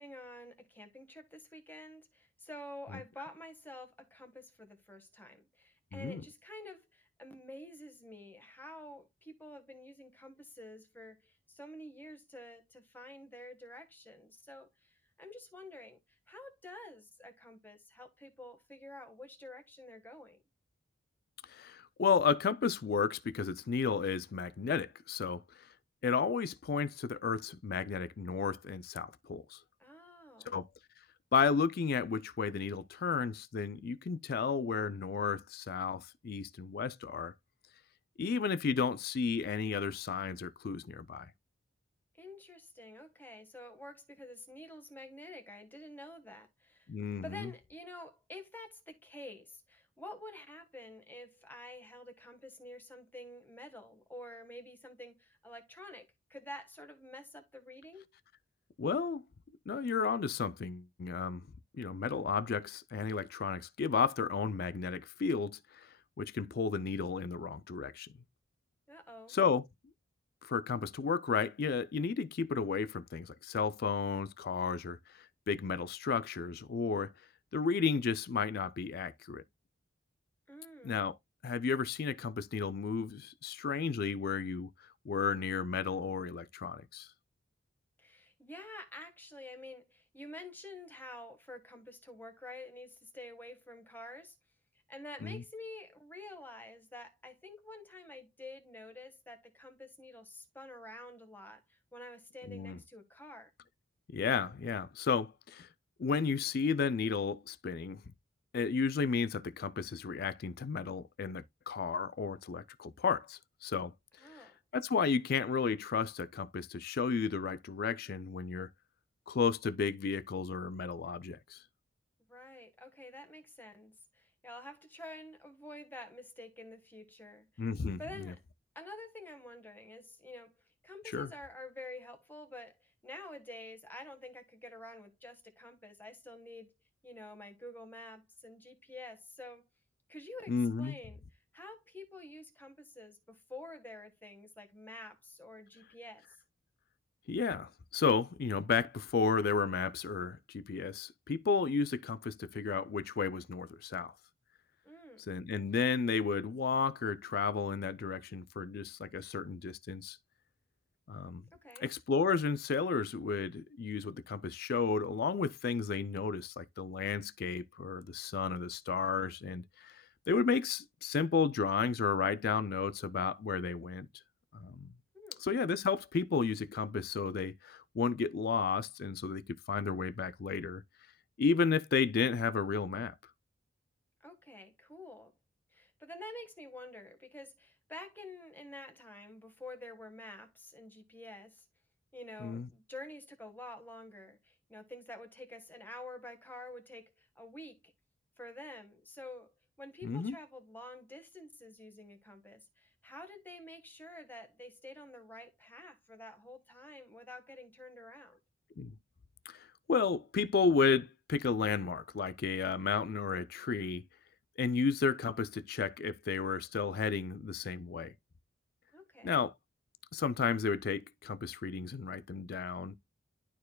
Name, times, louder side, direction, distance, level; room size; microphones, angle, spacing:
voice 1, 0.0-20.4 29.8-30.5 42.1-46.9 47.2-58.1 68.9-69.4 80.5-80.9 88.0-94.3 94.9-103.5 114.2-114.5 122.3-127.7 128.0-128.4 128.7-130.5 130.8-136.7 137.0-139.6 140.1-141.2 141.5-146.4 154.8-155.2 161.5-161.9 175.1-175.4 184.2-185.3 185.7-191.7 192.1-197.9 198.4-199.5 199.8-208.4 218.9-219.4, left 1 dB, 10° left, 1.4 m, -49 dB
voice 2, 5.9-6.2 21.5-25.4 26.0-29.6 30.5-30.7 31.3-37.3 38.2-41.3 46.9-47.5 58.8-59.2 59.7-61.4 61.8-65.9 66.2-68.1 69.3-69.7 70.4-75.0 75.5-77.1 77.5-79.4 80.8-81.2 81.4-84.7 85.1-87.1 95.2-95.4 102.5-102.8 104.1-105.7 106.0-108.0 108.5-113.9 114.2-118.7 119.3-121.6 127.6-128.0 131.1-131.3 140.5-141.0 147.3-154.1 155.3-160.2 161.1-161.4 161.8-174.1 174.5-174.9 175.4-180.8 181.4-183.1 192.4-192.7 200.0-200.4 208.8-208.9 209.5-214.0 214.6-218.1 219.2-219.5 220.1-223.0, left 5 dB, 50° left, 0.4 m, -33 dB
11.5 x 4.4 x 2.2 m
head